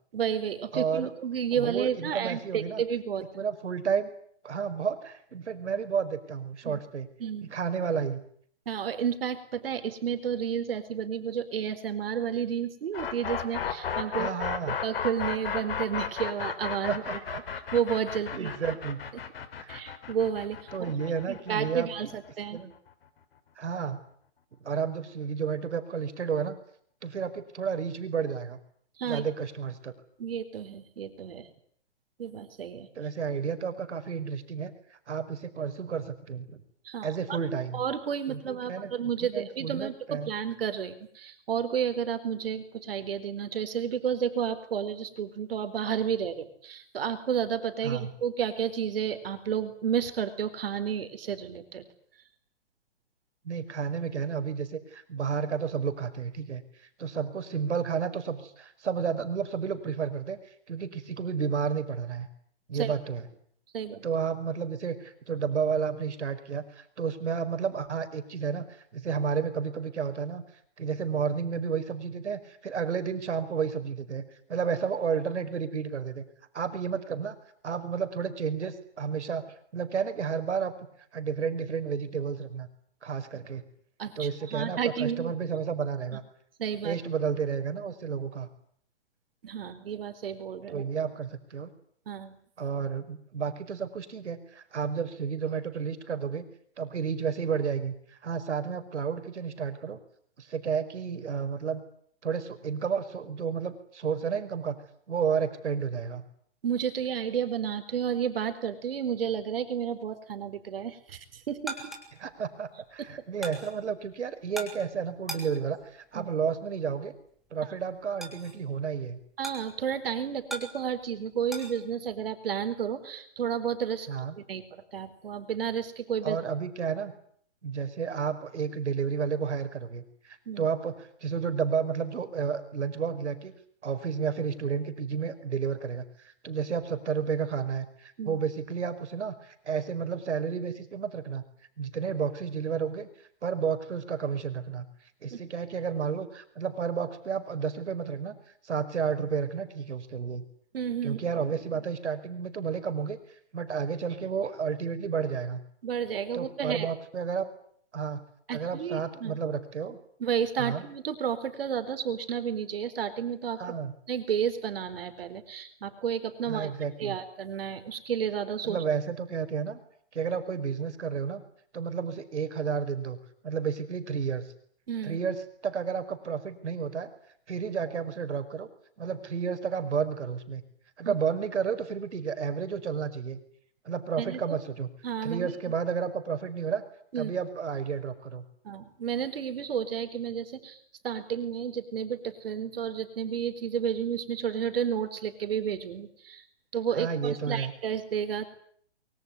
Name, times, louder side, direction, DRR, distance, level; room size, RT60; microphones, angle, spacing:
voice 1, 0.1-3.2 6.6-6.8 7.2-7.5 8.7-14.3 14.8-17.0 17.7-18.5 19.7-20.9 21.3-22.6 29.0-29.2 30.2-31.5 32.2-32.9 36.8-37.4 37.7-51.8 62.7-62.9 63.7-64.0 84.0-85.3 86.6-86.9 89.4-90.9 92.1-92.4 106.6-111.9 116.1-116.3 119.4-124.1 124.5-126.4 130.5-130.7 138.2-138.4 145.3-145.4 150.7-151.5 151.8-151.9 155.8-156.9 158.5-159.4 160.2-163.8 164.1-166.7 167.0-168.8 174.9-175.2 181.0-181.1 184.2-184.6 185.0-185.5 187.1-187.3 188.6-190.8 191.0-196.4 196.7-198.5, right 8 dB, 55° right, 9 dB, 4.4 m, -31 dB
voice 2, 0.7-1.1 1.5-2.8 3.2-4.1 4.4-7.1 7.5-8.2 14.2-14.8 16.8-17.4 18.3-19.0 19.6-19.8 20.7-22.1 22.5-22.7 23.6-24.0 24.6-26.6 27.0-28.6 29.0-29.9 32.9-36.6 37.0-37.8 38.3-40.3 47.8-48.1 53.4-60.4 60.7-62.3 62.7-63.3 64.0-70.4 70.8-74.2 74.5-76.2 76.5-77.4 77.6-79.4 79.7-80.7 81.1-82.7 83.0-83.6 84.1-86.2 86.8-88.5 90.7-91.7 92.6-96.4 96.8-97.9 98.2-100.0 100.4-101.8 102.2-104.8 105.1-106.2 112.2-117.1 117.5-119.2 124.1-124.3 126.2-127.1 127.6-133.5 133.8-141.4 141.8-143.1 143.4-144.8 145.2-148.3 148.6-150.4 151.0-153.2 153.5-155.6 156.3-157.5 157.9-158.2 158.5-160.0 160.6-160.8 163.6-163.9 166.5-167.2 168.6-169.8 170.1-171.4 171.7-173.2 173.4-174.5 175.0-177.1 177.5-178.7 179.0-180.6 181.0-183.4 183.8-184.9 185.2-186.8 187.2-188.4 196.9-197.7, right 6 dB, 80° right, 9 dB, 5.1 m, -31 dB
sound 1, 12.9-22.8, left 7 dB, 55° left, 4.0 m, -34 dB
sound 2, 111.1-121.7, right 1 dB, ahead, 3.2 m, -44 dB
25.0 x 23.5 x 9.7 m, 0.63 s
hypercardioid pair, 170°, 35 cm